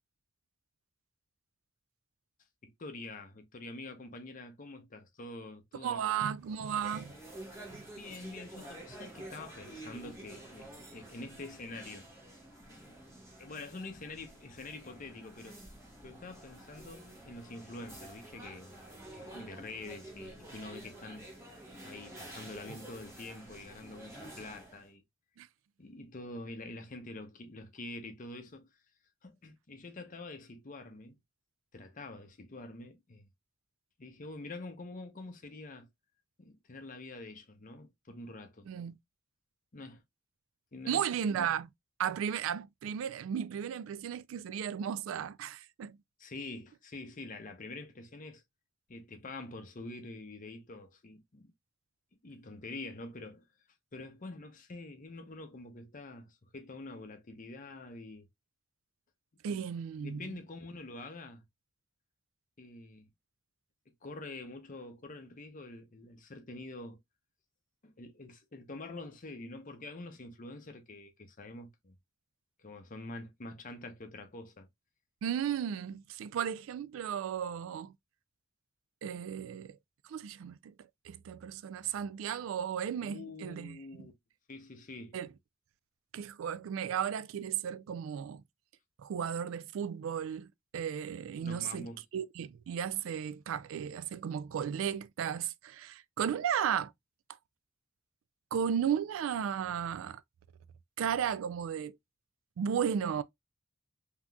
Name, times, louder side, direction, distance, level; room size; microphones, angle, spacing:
voice 1, 2.6-6.0 8.0-12.1 12.7-15.6 16.0-18.7 19.1-21.3 21.8-25.0 25.8-28.7 29.2-31.2 31.7-33.3 34.0-35.9 36.4-38.7 39.7-40.0 40.7-41.1 46.2-48.4 48.9-51.5 52.2-53.4 53.9-58.3 59.5-59.6 60.0-61.4 62.6-63.1 64.0-67.0 67.8-71.9 72.6-74.7 83.0-84.1 84.5-85.2 91.4-92.0, left 2 dB, 40° left, 0.7 m, -46 dB
voice 2, 5.8-7.2 7.7-7.8 25.4-25.5 38.7-39.0 40.9-41.7 42.0-46.0 59.4-60.4 75.2-77.9 79.0-79.8 80.0-83.8 85.1-85.3 86.1-88.4 89.0-96.9 98.5-100.2 101.0-102.0 102.6-103.2, right 8 dB, 75° right, 0.3 m, -35 dB
sound 1, 6.4-24.9, right 1 dB, 15° right, 1.3 m, -50 dB
3.5 x 2.7 x 2.2 m
head